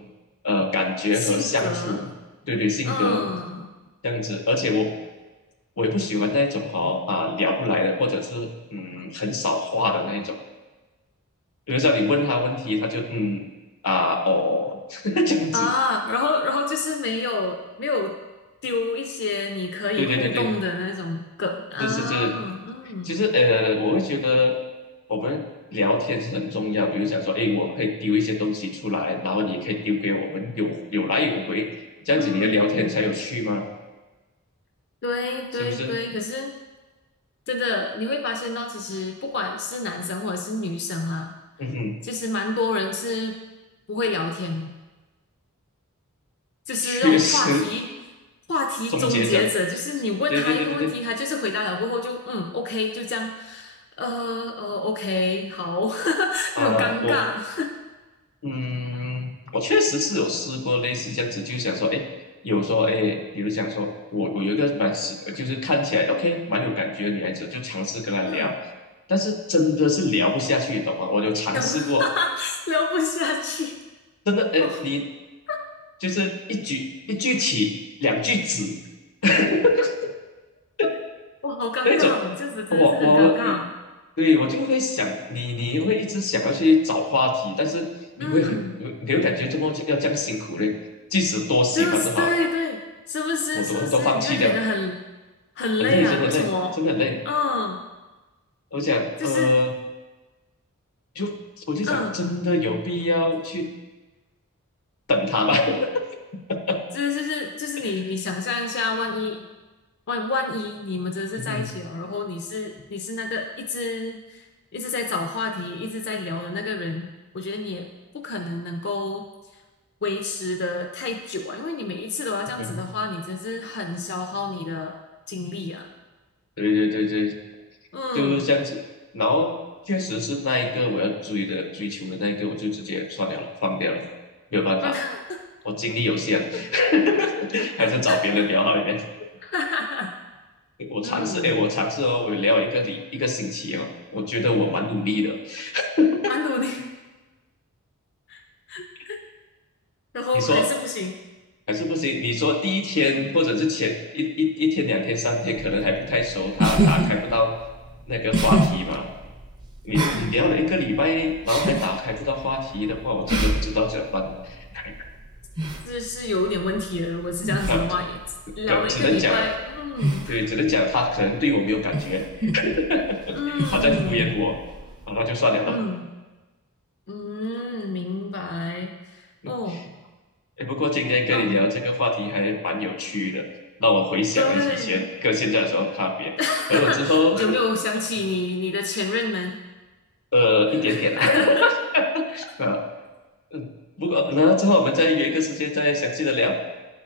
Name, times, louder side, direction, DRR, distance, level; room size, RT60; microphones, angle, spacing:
voice 1, 0.4-2.1 2.4-3.2 4.0-4.9 5.8-10.4 11.7-13.5 13.8-15.7 20.0-20.5 21.8-22.3 23.0-24.6 25.1-25.4 25.7-33.6 35.6-35.9 41.6-41.9 46.8-47.6 48.9-49.4 50.3-50.9 56.6-57.2 58.4-62.0 62.4-68.5 69.1-72.0 74.3-75.0 76.0-77.7 78.0-78.8 79.2-80.1 80.8-80.9 81.8-82.1 82.7-83.5 84.2-87.9 88.2-90.7 91.1-92.3 93.5-94.6 95.8-96.5 96.8-97.2 98.7-99.7 101.2-101.3 101.7-103.7 105.1-105.9 106.5-106.8 107.8-107.9 111.4-111.7 122.6-122.9 126.6-127.3 128.1-128.8 129.1-129.5 129.9-134.1 134.5-135.0 135.6-139.0 140.8-146.4 150.3-150.7 151.7-157.5 158.1-159.1 159.8-164.9 167.7-167.8 168.7-169.4 170.3-174.6 175.1-175.8 179.4-179.8 180.6-183.5 183.8-186.3 186.7-187.5 187.9-188.0 190.3-192.8 193.5-193.7 194.0-196.5, left 3 dB, 85° left, 5 dB, 0.7 m, -23 dB
voice 2, 1.1-2.0 2.8-3.7 15.5-18.1 18.6-23.2 32.2-32.9 35.0-36.5 37.5-41.3 42.0-43.4 43.9-44.7 46.7-47.9 48.5-57.7 68.2-68.5 71.5-73.8 74.6-74.8 75.5-75.6 80.8-80.9 81.4-83.7 88.2-88.8 91.8-92.8 93.1-95.0 95.6-96.8 97.3-97.8 99.2-99.6 101.8-102.1 106.9-109.4 110.1-114.5 114.7-117.1 117.3-117.9 118.2-119.2 120.0-125.0 125.3-125.9 127.9-128.4 134.8-135.4 137.8-138.5 139.4-140.1 141.0-141.7 146.2-146.9 148.3-148.4 148.7-149.2 150.1-151.2 153.0-153.3 160.0-160.4 165.8-168.2 168.6-170.5 173.3-174.3 175.7-176.1 177.1-179.8 181.3-181.7 184.4-185.1 186.4-189.6 190.7-191.6, left 3 dB, 50° left, 4 dB, 0.4 m, -27 dB
sound 1, 155.6-175.3, right 1 dB, 20° right, 0.5 m, -28 dB
11.0 x 4.2 x 2.4 m, 1.2 s
head